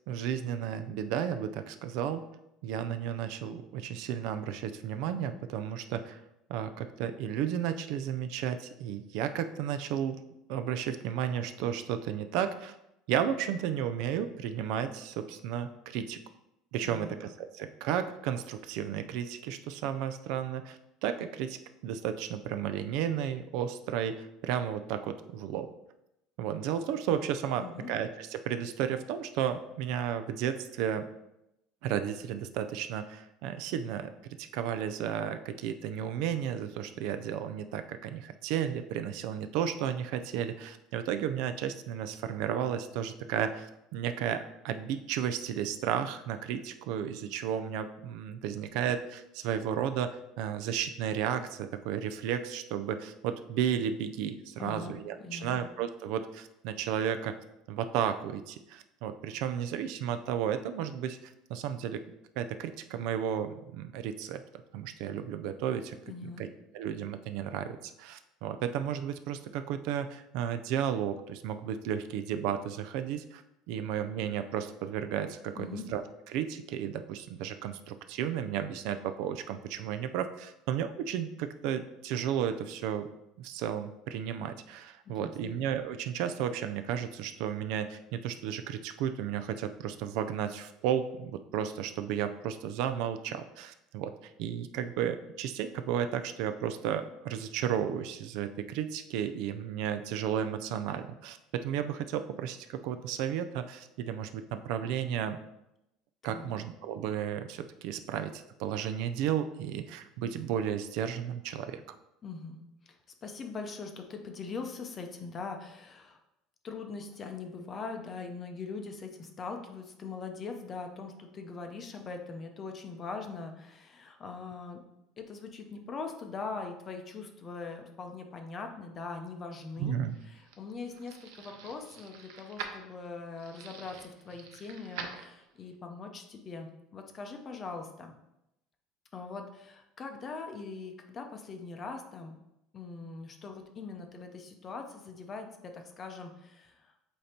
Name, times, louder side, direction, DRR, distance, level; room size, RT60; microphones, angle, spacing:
voice 1, 0.1-2.3 2.6-6.2 6.5-10.2 10.5-12.7 13.1-16.2 16.7-25.7 26.4-31.1 31.8-57.4 57.7-61.2 61.5-62.0 62.4-64.4 64.7-66.0 66.2-66.5 66.7-73.4 73.7-83.1 83.4-105.4 106.2-112.0 129.8-130.1, right 9 dB, 60° right, 10 dB, 0.4 m, -33 dB
voice 2, 27.6-27.9 54.6-54.9 55.2-55.6 66.1-66.4 75.6-75.8 85.1-85.5 106.2-106.5 112.2-112.6 112.9-116.2 116.6-124.8 125.2-130.0 130.3-138.1 139.1-142.4 142.7-146.9, left 4 dB, 25° left, 4 dB, 0.6 m, -42 dB
sound 1, 129.8-135.8, right 6 dB, 85° right, 0.7 m, -46 dB
8.2 x 2.8 x 4.3 m, 0.86 s
cardioid pair, 170°, 0 cm